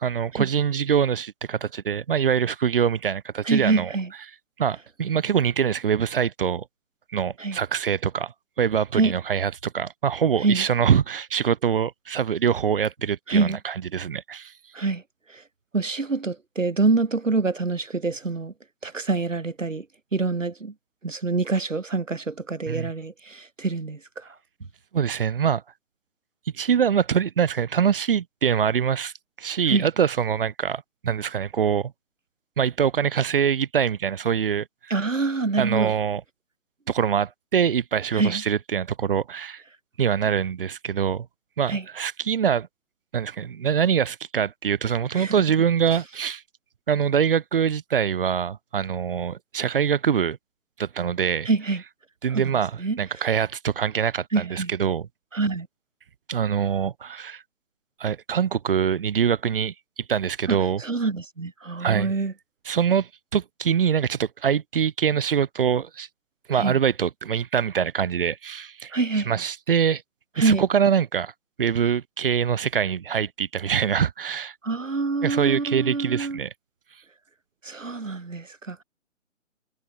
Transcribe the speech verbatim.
あの、個はい。人事業主って形で、まあ、いわゆる副業みたいな形で、あの、はいはいはい。まあ、今結構似てるんですけど、ウェブサイトのはい。作成とか、ウェブアプはい。リの開発とか、まあ、ほぼはい。一緒の仕事をサブ両方やってるっていうようなはい。感じですね。はい。お仕事ってどんなところが楽しくて、その、たくさんやられたり、いろんな、じそのに箇所、さん箇所とかでやらうん。れてるんですか？そうですね。まあ、一番、まあ、とり、なんですかね、楽しいっていうのもありますし、あはい。とはそのなんか、なんですかね、こう、まあ、いっぱいお金稼ぎたいみたいな、そういう、ああ、なあるほど。のところもあって、いっぱい仕事しはい。てるっていうようなところにはなるんですけど、まあ、好はい。きな、なんですかね、な、何が好きかっていうと、その、もともと自分が、あの、大学自体は、あの、社会学部だったので、はいはい。全そう然まあ、なんですね。なんか開発と関係なかったんですはいはい。けど、はい。あの、あれ韓国に留学に行ったんですけあ、ど、そうなんですね。はい。はーい。その時になんかちょっと アイティー 系の仕事をし、まあ、アルはい。バイトって、まあ、インターンみたいな感じではいはい。しまして、ではい。そこからなんか、ウェブ系の世界に入っていったみたいな、あそういう経歴ですあ、ね。そうなんですか。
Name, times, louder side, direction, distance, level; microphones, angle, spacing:
voice 1, 0.0-3.9 4.6-6.6 7.1-8.3 8.6-14.5 22.7-22.9 24.9-25.6 26.5-29.1 29.4-31.9 32.6-34.9 35.6-36.2 36.9-39.6 40.0-41.3 41.6-42.7 43.1-46.4 46.9-50.4 50.8-51.5 52.2-52.7 53.0-55.1 56.3-57.4 58.0-60.8 61.8-62.1 62.6-66.1 66.5-68.9 69.3-70.0 70.4-71.3 71.6-74.5 75.2-76.5, right 7 dB, 45° right, 2.9 m, -24 dB
voice 2, 3.4-4.1 7.4-7.6 8.9-9.1 10.4-10.6 13.3-13.6 14.7-15.0 15.3-15.4 15.7-18.5 18.8-19.8 20.1-20.7 21.0-24.3 29.7-29.9 34.9-35.9 38.1-38.4 41.7-41.8 45.1-45.3 51.4-51.8 52.3-52.5 52.8-53.0 54.3-54.7 55.3-55.7 60.5-62.3 66.5-66.8 68.9-69.4 70.4-70.6 74.6-76.4 77.6-78.8, right 3 dB, 70° right, 5.0 m, -25 dB
figure-of-eight pair, 140°, 39 cm